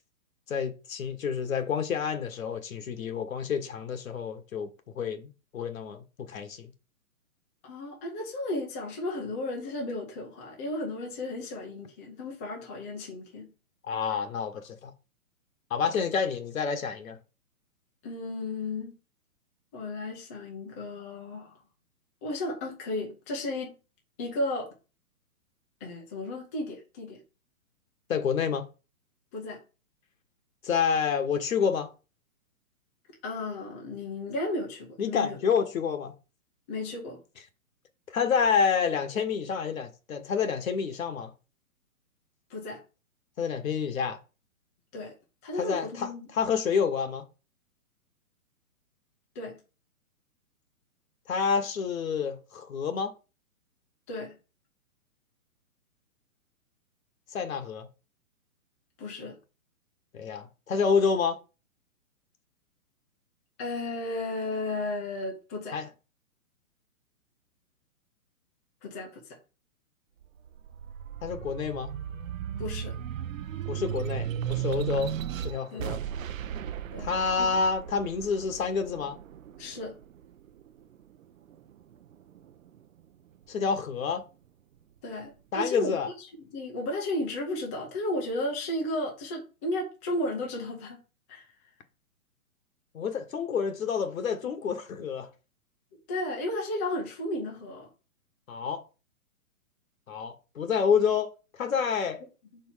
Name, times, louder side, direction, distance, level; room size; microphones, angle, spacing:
voice 1, 0.5-4.7 4.9-6.7 13.9-14.9 15.7-17.2 28.1-28.7 30.6-31.9 35.0-36.1 38.1-41.3 43.4-44.2 45.6-46.1 46.3-47.2 51.3-53.1 57.3-57.9 60.1-61.4 65.7-65.9 71.2-71.9 73.7-75.1 75.4-76.0 77.0-79.2 83.5-84.2 85.5-86.1 92.9-95.3 98.5-98.8 100.1-102.2, left 6 dB, 65° left, 1.5 m, -28 dB
voice 2, 7.6-13.5 18.0-19.0 19.7-21.6 22.2-23.7 24.2-24.7 25.8-27.2 29.3-29.6 33.2-35.4 36.7-37.2 42.5-42.8 44.9-45.1 45.4-46.3 49.3-49.6 54.1-54.4 59.0-59.4 63.6-65.8 68.8-69.2 72.6-73.0 75.7-75.9 76.9-77.5 79.6-80.0 85.0-91.0 91.3-91.5 96.1-97.9, left 1 dB, 10° left, 0.5 m, -34 dB
sound 1, 70.2-81.0 81.5-82.7, right 10 dB, 65° right, 0.7 m, -36 dB
4.5 x 4.0 x 5.6 m
hypercardioid pair, 160°, 43 cm